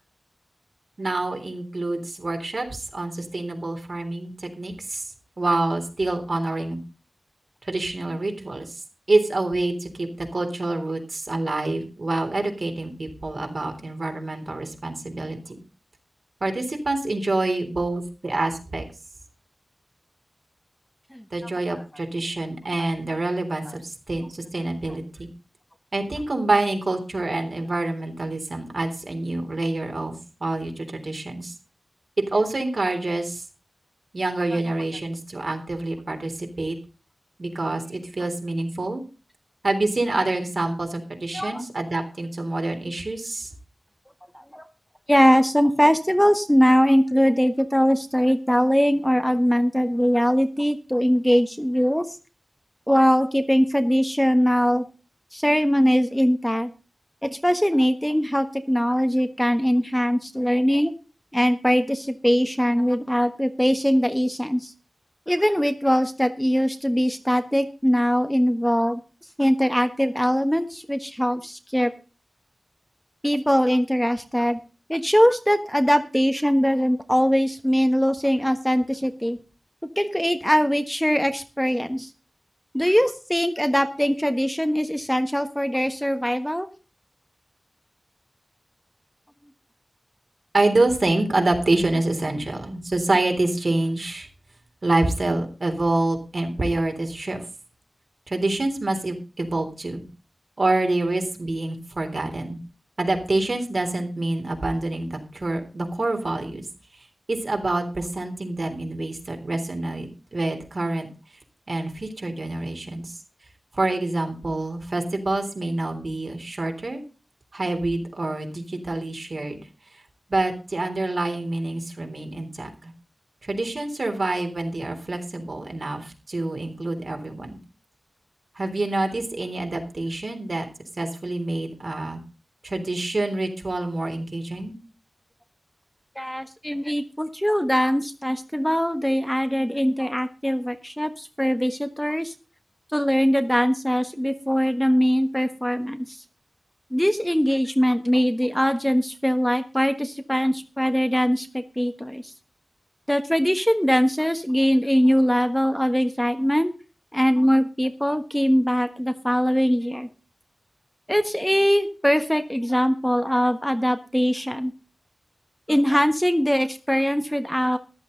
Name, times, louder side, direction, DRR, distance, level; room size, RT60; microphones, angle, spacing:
voice 1, 1.0-6.8 7.6-8.8 9.1-15.6 16.4-18.8 21.3-25.3 25.9-31.6 32.2-33.4 34.1-36.8 37.4-39.0 39.6-43.5 90.5-94.3 94.8-97.4 98.3-100.1 100.6-102.6 103.0-106.7 107.3-111.1 111.7-113.1 113.7-117.0 117.5-119.6 120.3-122.9 123.4-127.6 128.6-130.7 131.0-132.2 132.6-134.8, right 2 dB, 60° right, 4 dB, 3.6 m, -26 dB
voice 2, 45.1-52.0 52.9-54.8 55.3-56.7 57.2-60.9 61.3-64.7 65.3-69.0 69.4-71.9 73.2-74.6 74.9-79.4 80.0-82.1 82.7-86.7 136.2-142.3 142.9-146.0 146.9-152.2 153.1-156.7 157.1-160.1 161.1-164.7 165.7-167.8, equal, 5° left, 8 dB, 1.3 m, -21 dB
14.0 x 11.0 x 3.9 m, 0.33 s
wide cardioid pair, 55°, 0 cm